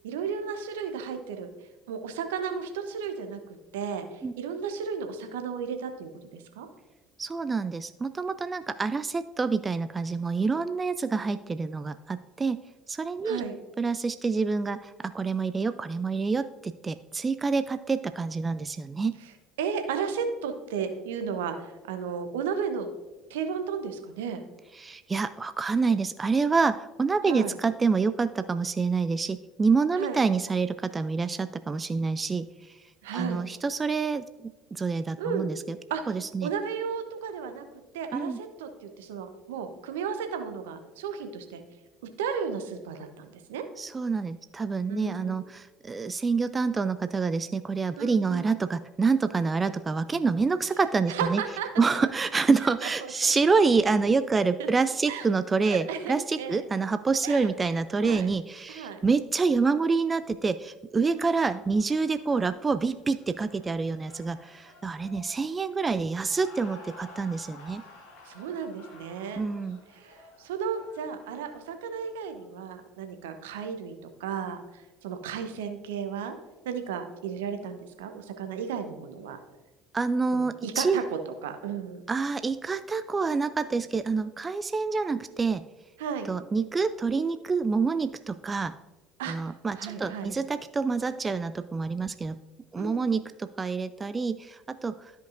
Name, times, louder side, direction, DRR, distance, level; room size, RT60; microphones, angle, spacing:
voice 1, 0.0-1.5 1.9-3.4 3.7-6.7 13.2-13.6 19.2-19.3 19.6-22.9 23.3-24.4 27.2-27.6 29.9-30.2 33.0-33.4 35.2-35.5 35.9-37.7 37.9-41.6 42.0-43.7 44.9-45.4 48.0-48.5 51.1-52.1 52.8-53.3 54.6-54.7 55.1-55.3 55.6-56.6 57.2-57.6 58.0-58.3 58.7-59.0 61.1-61.3 68.2-69.5 69.9-76.4 76.6-79.4 80.3-82.0 86.0-86.3 89.2-90.3 92.8-93.1, right 6 dB, 75° right, 7 dB, 0.8 m, -34 dB
voice 2, 7.2-12.6 12.9-13.4 13.8-19.1 24.8-32.8 33.1-35.8 36.1-36.5 38.1-38.4 43.8-51.4 51.8-67.8 69.4-69.8 79.9-81.0 82.1-85.7 86.3-88.8 89.3-92.4 92.7-95.1, right 4 dB, 25° right, 12 dB, 0.3 m, -27 dB
rowdy crowd, 61.2-72.5, left 2 dB, 60° left, 1.6 m, -53 dB
13.0 x 5.2 x 2.5 m, 1.2 s
hypercardioid pair, 65°, 0 cm